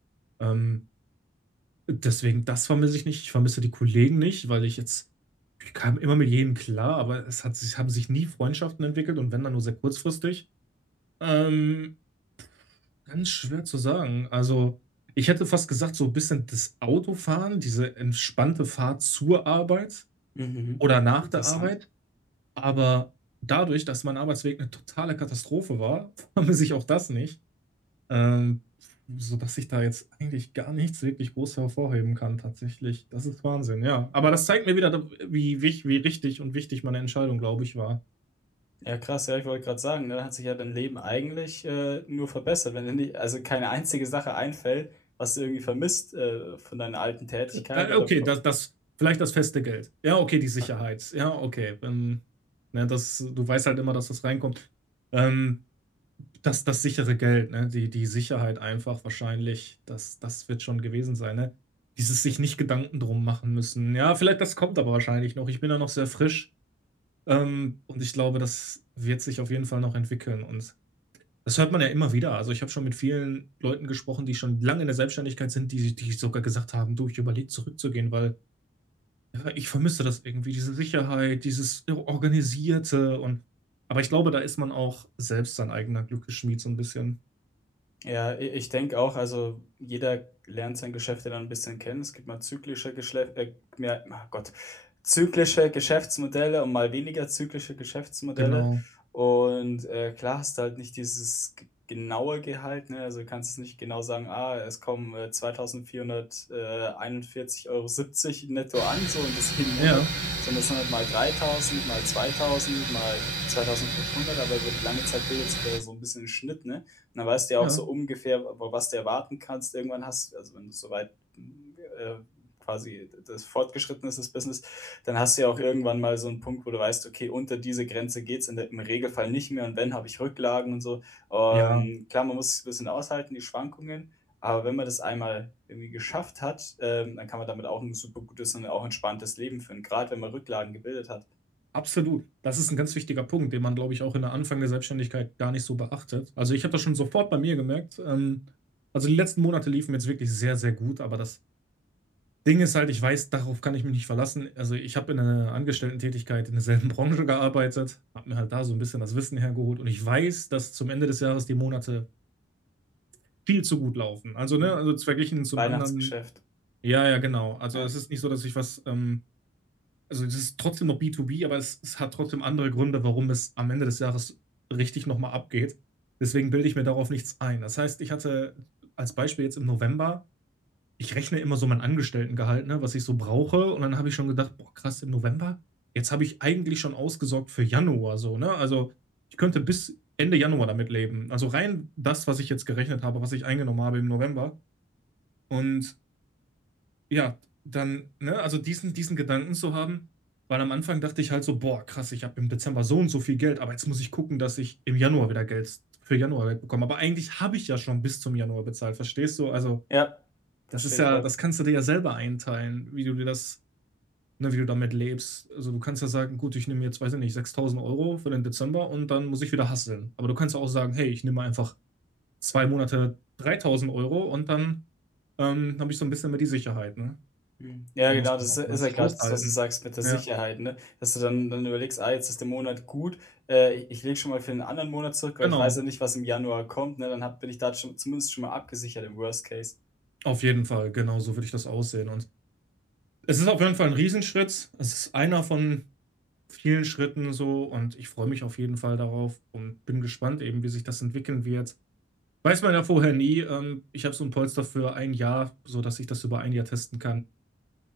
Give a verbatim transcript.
Ähm, deswegen, das vermisse ich nicht. Ich vermisse die Kollegen nicht, weil ich jetzt ich kam immer mit jedem klar, aber es hat sich haben sich nie Freundschaften entwickelt und wenn dann nur sehr kurzfristig. Ähm, ganz schwer zu sagen. Also, ich hätte fast gesagt, so 'n bisschen das Autofahren, diese entspannte Fahrt zur Arbeit Mhm. oder nach der Interessant. Arbeit. Aber dadurch, dass mein Arbeitsweg 'ne totale Katastrophe war, vermisse ich auch das nicht. Ähm, sodass ich da jetzt eigentlich gar nichts wirklich groß hervorheben kann tatsächlich. Das ist Wahnsinn, ja. Aber das zeigt mir wieder, d wie wich wie richtig und wichtig meine Entscheidung, glaube ich, war. Ja, krass, ja, ich wollte grad sagen, ne, hat sich ja dein Leben eigentlich, äh, nur verbessert, wenn dir ni also keine einzige Sache einfällt, was du irgendwie vermisst, äh, von deiner alten Tätigkeit Äh, oder okay, das das vielleicht das feste Geld. Ja, okay, die Sicherheit. Ja, okay. Ähm, ne, das du weißt halt immer, dass das reinkommt. Ähm, das das sichere Geld, ne, die die Sicherheit einfach wahrscheinlich, das das wird schon gewesen sein, ne? Dieses sich nicht Gedanken drum machen müssen. Ja, vielleicht das kommt aber wahrscheinlich noch. Ich bin da noch sehr frisch, ähm, und ich glaube, das wird sich auf jeden Fall noch entwickeln und das hört man ja immer wieder. Also, ich habe schon mit vielen Leuten gesprochen, die schon lange in der Selbstständigkeit sind, die die sogar gesagt haben: „Du, ich überlege zurückzugehen, weil, ja, ich vermisse das irgendwie, diese Sicherheit, dieses Organisierte und“ aber ich glaube, da ist man auch selbst sein eigener Glücksschmied so 'n bisschen. Ja, i ich denke auch, also jeder lernt sein Geschäft ja dann 'n bisschen kennen. Es gibt mal zyklische Geschlef äh, mehr ach Gott, zyklische Geschäftsmodelle und mal weniger zyklische Geschäftsmodelle. Genau. Und, äh, klar hast du halt nicht dieses g genaue Gehalt, ne? Also, du kannst nicht genau sagen: „Ah, es kommen, äh, zweitausendvierhundert, äh, einundvierzig Euro siebzig netto an, so und das jeden Monat“, Ja. sondern das sind halt mal dreitausend, mal zweitausend, mal zweitausendfünfhundert, aber über die lange Zeit bildet sich da so 'n bisschen 'n Schnitt, ne? Und dann weißt du ja auch Ja. so ungefähr, w was du erwarten kannst. Irgendwann hast also, wenn du so weit, hm, äh, quasi d das fortgeschritten ist, das Business, dann hast du ja auch irgendwann mal so 'n Punkt, wo du weißt: „Okay, unter diese Grenze geht's in der im Regelfall nicht mehr und wenn, habe ich Rücklagen“ und so. Ja. Ähm, klar, man muss es 'n bisschen aushalten, die Schwankungen, aber wenn man das einmal irgendwie geschafft hat, ähm, dann kann man damit auch 'n super gutes und auch entspanntes Leben führen, grad wenn man Rücklagen gebildet hat. Absolut. Das ist 'n ganz wichtiger Punkt, den man, glaube ich, auch in der Anfang der Selbstständigkeit gar nicht so beachtet. Also, ich habe das schon sofort bei mir gemerkt. Ähm, also, die letzten Monate liefen jetzt wirklich sehr, sehr gut, aber das Ding ist halt, ich weiß, darauf kann ich mich nicht verlassen. Also, ich habe in 'ner Angestellten-Tätigkeit in derselben Branche gearbeitet, habe mir halt da so 'n bisschen das Wissen hergeholt und ich weiß, dass zum Ende des Jahres die Monate viel zu gut laufen. Also, ne, also, jetzt verglichen zum anderen Weihnachtsgeschäft. ja, ja, genau. Also, Ja. es ist nicht so, dass ich was, ähm also, es ist trotzdem noch B2B, aber es es hat trotzdem andere Gründe, warum es am Ende des Jahres richtig noch mal abgeht. Deswegen bilde ich mir darauf nichts ein. Das heißt, ich hatte als Beispiel jetzt im November ich rechne immer so mein Angestelltengehalt, ne, was ich so brauche und dann habe ich schon gedacht: „Boah, krass, im November? Jetzt habe ich eigentlich schon ausgesorgt für Januar“, so, ne? Also, ich könnte bis Ende Januar damit leben. Also, rein das, was ich jetzt gerechnet habe, was ich eingenommen habe im November. Und ja, dann, ne, also, diesen diesen Gedanken zu haben weil am Anfang dachte ich halt so: „Boah, krass, ich habe im Dezember so und so viel Geld, aber jetzt muss ich gucken, dass ich im Januar wieder Geld für Januar Geld bekomme.“ Aber eigentlich habe ich ja schon bis zum Januar bezahlt, verstehst du? Also, Ja, das ist verstehe ich ja voll. das kannst du dir ja selber einteilen, wie du dir das ne, wie du damit lebst. Also, du kannst ja sagen: „Gut, ich nehme jetzt, weiß ich nicht, sechstausend Euro für den Dezember und dann muss ich wieder hustlen.“ Aber du kannst ja auch sagen: „Hey, ich nehme einfach zwei Monate dreitausend Euro und dann, ähm, habe ich so 'n bisschen mehr die Sicherheit“, ne? Mhm. Ja, Da muss genau, man das auch ist ja grad das, was du haushalten. sagst mit der Ja. Sicherheit, ne? Dass du dann dann überlegst: „Ah, jetzt ist der Monat gut. Äh, ich lege schon mal für 'n anderen Monat zurück, weil ich weiß Genau. ja nicht, was im Januar kommt“, ne? Dann habe bin ich da schon zumindest schon mal abgesichert im Worst Case. Auf jeden Fall, genau so würde ich das auch sehen und es ist auf jeden Fall 'n Riesenschritt. Es ist einer von vielen Schritten so und ich freue mich auf jeden Fall darauf und bin gespannt eben, wie sich das entwickeln wird. Weiß man ja vorher nie. Ähm, ich habe so 'n Polster für ein Jahr, sodass ich das über ein Jahr testen kann.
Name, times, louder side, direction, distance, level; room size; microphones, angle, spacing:
voice 1, 0.4-0.8 1.9-5.0 5.6-10.4 11.2-11.9 13.1-14.7 15.2-20.0 20.8-21.8 22.6-23.1 23.5-26.1 26.4-27.3 28.1-28.6 29.1-38.0 47.5-48.7 49.0-52.2 52.7-54.6 55.1-55.6 56.4-61.5 62.0-66.4 67.3-70.7 71.5-78.3 79.3-83.4 83.9-87.1 98.4-98.8 109.8-110.1 117.6-117.8 131.5-131.8 141.7-148.4 148.9-151.3 152.5-157.9 158.3-162.0 163.5-166.1 166.8-169.2 170.1-174.3 174.7-175.7 176.2-178.5 179.0-180.2 181.0-184.5 184.8-185.6 186.0-188.9 189.4-189.9 190.2-194.5 195.5-195.9 197.1-197.3 197.7-200.0 200.5-205.8 206.1-209.8 210.7-213.5 214.4-221.7 222.4-223.1 223.4-224.8 225.4-227.1 228.1-228.3 228.7-229.5 230.0-230.2 235.4-235.7 240.2-242.2 243.3-245.8 246.6-251.7 252.4-257.2, right 4 dB, 70° right, 0.4 m, -26 dB
voice 2, 20.4-20.8 21.4-21.7 38.8-44.9 45.2-48.1 88.0-98.6 99.1-110.0 110.5-121.1 121.4-122.2 122.7-134.0 134.4-141.2 164.6-164.7 165.6-166.3 167.7-167.9 209.9-210.1 210.7-211.2 227.6-239.7, left 2 dB, 15° left, 0.4 m, -30 dB
sound 1, 108.7-115.8, right 3 dB, 50° right, 1.1 m, -31 dB
2.8 x 2.1 x 2.7 m
head